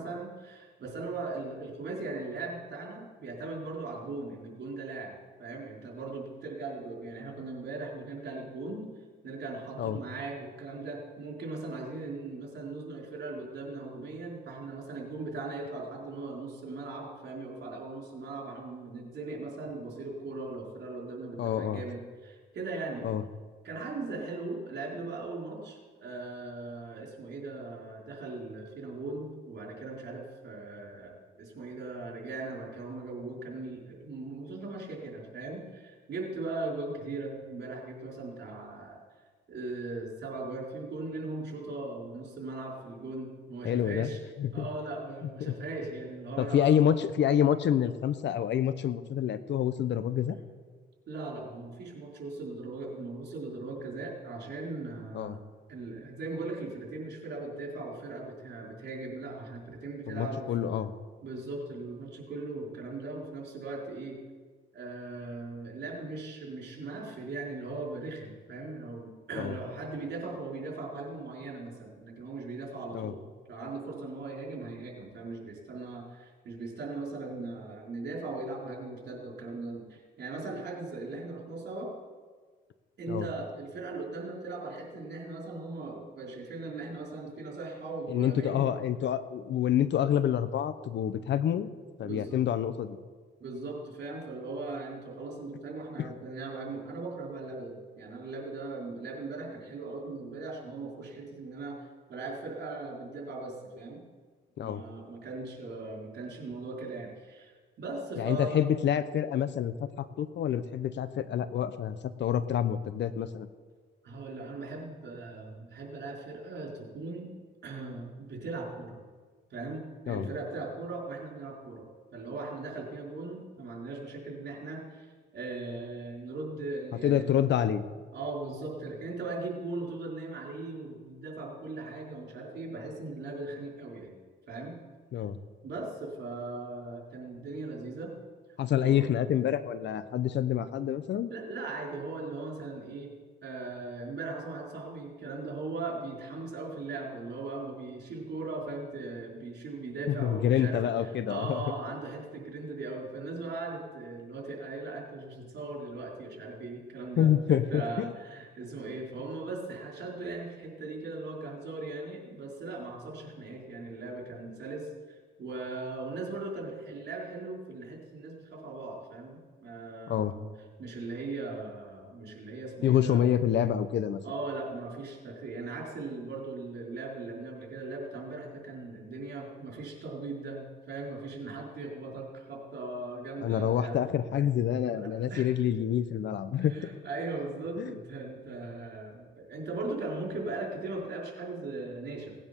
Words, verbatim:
مثلا. بس انا هو ال- الخماسي يعني اللعب بتاعنا بيعتمد برضو على الجون، ان الجون ده لاعب فاهم، انت برضو بترجع للجون. يعني احنا كنا امبارح بنرجع للجون، نرجع نحضر اه. معاه والكلام ده. ممكن مثلا عايزين مثلا نزنق الفرقه اللي قدامنا هجوميا، فاحنا مثلا الجون بتاعنا يطلع لحد ان هو نص الملعب فاهم، يقف على اول نص الملعب عشان نتزنق مثلا بصير الكوره، ولو الفرقه اللي قدامنا اه. بتدافع اه. جامد كده يعني. اه. كان حجز حلو. لعبنا بقى اول ماتش آه اسمه ايه ده، دخل فينا جون، وبعد كده مش عارف آه اسمه ايه ده، رجعنا بعد كده هما جابوا جون. كان الماتش ماشيه كده فاهم. جبت بقى جوان كتيره امبارح، جبت مثلا بتاع آه سبع جوان، في جون منهم شوطه من نص الملعب في الجون هو ما حلو ده. شافهاش. اه لا ما ما شافهاش يعني اللي هو طب في اي راح. ماتش في اي ماتش من الخمسه او اي ماتش من الماتشات اللي لعبتوها وصل ضربات جزاء؟ لا لا هو مفيش ماتش وصل لضربات، ما وصل لضربات جزاء عشان اه. آه، ال... زي ما بقول لك الفرقتين مش فرقه بتدافع وفرقه بت... بتهاجم، لا احنا فرقتين الماتش بتلعب كله اه. بالظبط الماتش كله والكلام ده. وفي نفس الوقت ايه آه اللعب مش مش مقفل يعني، اللي هو رخم فاهم. لو اه. لو حد بيدافع فهو بيدافع في هجمه معينه مثلا، لكن هو مش بيدافع على اه. طول. لو عنده فرصه ان هو يهاجم هيهاجم فاهم، مش بيستنى مش بيستنى مثلا آه، ندافع ويلعب بهجمه مرتده والكلام ده. يعني مثلا الحجز اللي احنا رحناه سوا، اه. انت الفرقه اللي قدامنا بتلعب على حته ان احنا مثلا هم شايفين ان احنا مثلا فينا صحه ان انتوا ت- وراجعين. اه انتوا وان انتوا اغلب الاربعه بتبقوا بتهاجموا، بالظبط فبيعتمدوا على النقطه دي. بالظبط فاهم. فاللي هو انتوا خلاص انتوا بتهاجموا احنا بنلعب هجمه. انا بكره بقى اللعب ده يعني. انا اللعب ده لعب امبارح كان حلو قوي بالنسبه لي، عشان هو ما فيهوش حته ان انا بلعب فرقه بتدافع بس فاهم. اه. ما ما كانش ما كانش الموضوع كده يعني. بس ف يعني انت تحب تلعب فرقه مثلا فاتحه خطوطها، ولا بتحب تلعب فرقه لا واقفه ثابته ورا بتلعب مرتدات مثلا؟ هقول لك انا بحب بحب العب فرقه تكون بتلعب كوره فاهم. يعني اه. الفرقه بتلعب كوره واحنا بنلعب كوره، فاللي هو احنا دخل فينا جون فما عندناش مشاكل ان احنا آه نرد هتقدر يعني. ترد عليه. اه بالظبط. لكن انت بقى تجيب جون وتفضل نايم عليه وتدافع بكل حاجه ومش عارف ايه، بحس ان اللعب ده خنيق قوي يعني فاهم. اه. بس فكان الدنيا لذيذه. حصل اي خناقات امبارح ولا حد شد مع حد مثلا؟ لا لا عادي. هو اللي هو مثلا ايه آه، امبارح مثلا واحد صاحبي الكلام ده هو بيتحمس قوي في اللعب، اللي هو بقى ما بيشيل كوره فاهم، ت- بيشيل وبيدافع ومش جرينتا عارف ايه. بقى وكده. اه عنده حته الجرينتا دي قوي. فالناس بقى قعدت اللي هو تق- ايه لا انت مش هتتصور دلوقتي مش عارف ايه الكلام ده. ف اسمه ايه فهم بس شدوا يعني في الحته دي كده اللي هو كهزار يعني. بس لا ما حصلش خناقات يعني، اللعب كان سلس. و... والناس برضو كان اللعب حلو في ان حته الناس بتخاف على بعض فاهم. اه. آه مش اللي هي مش اللي هي اسمه في ايه ده. غشوميه في اللعبه او كده مثلا؟ اه لا ما فيش تكتيك يعني، عكس ال... برضو اللعب اللي لعبناه قبل كده. اللعب بتاع امبارح ده كان الدنيا ما فيش تخبيط ده فاهم، ما فيش ان حد يخبطك خبطه انا جامده روحت فاهم. اخر حجز ده، انا انا ناسي رجلي اليمين في الملعب. ايوه بالظبط. انت انت انت برضو كان ممكن بقالك كتير ما بتلعبش حجز ناشف.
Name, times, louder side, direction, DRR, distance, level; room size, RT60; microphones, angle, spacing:
voice 1, 0.0-8.8 9.2-23.1 23.6-39.0 39.5-44.2 44.5-46.7 51.1-55.4 55.7-60.5 61.2-64.2 64.7-81.9 83.0-88.7 92.0-92.4 93.4-101.8 102.1-104.0 104.6-108.7 114.0-117.3 117.6-119.0 119.5-121.8 122.1-127.3 128.1-134.2 134.5-134.8 135.6-138.1 138.8-139.0 141.3-143.1 143.4-170.4 170.8-173.2 174.2-184.0 184.9-185.5 186.6-192.3, right 3 dB, 60° right, -3 dB, 4.9 m, -39 dB
voice 2, 21.4-21.8 23.0-23.2 43.6-44.1 44.4-44.7 45.4-45.5 46.4-50.4 55.1-55.4 60.1-60.9 69.4-69.6 72.9-73.1 83.1-83.3 88.1-91.7 92.0-93.0 96.0-96.1 104.6-104.8 108.2-113.5 120.1-120.3 127.0-127.8 135.1-135.4 138.6-141.3 150.1-151.6 157.2-158.1 170.1-170.3 172.8-174.2 183.4-186.7 187.8-188.0, left 10 dB, 65° left, 13 dB, 0.8 m, -27 dB
18.5 x 9.9 x 5.3 m, 1.5 s
cardioid pair, 90°, 20 cm